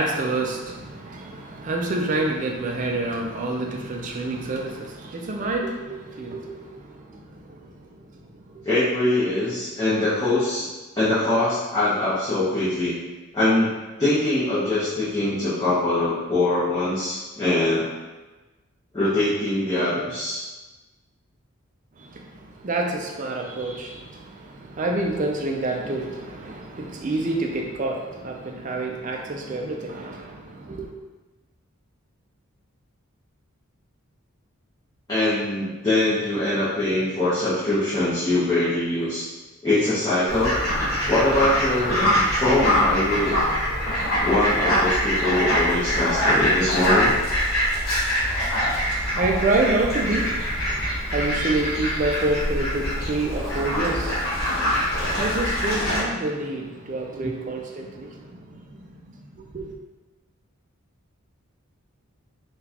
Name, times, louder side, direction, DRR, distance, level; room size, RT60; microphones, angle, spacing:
voice 1, 0.0-8.7 22.0-30.9 48.6-59.7, right 2 dB, 35° right, 1 dB, 0.4 m, -28 dB
voice 2, 8.6-10.7 11.0-12.9 13.3-13.7 14.0-17.8 18.9-20.4 35.1-39.3 39.6-40.5 41.1-42.1 42.3-43.4 44.2-47.1 57.2-57.4, left 2 dB, 20° left, -13 dB, 0.8 m, -23 dB
Fowl, 40.3-56.0, equal, 45° left, 1.2 m, -24 dB
3.8 x 2.4 x 2.8 m, 1.2 s
head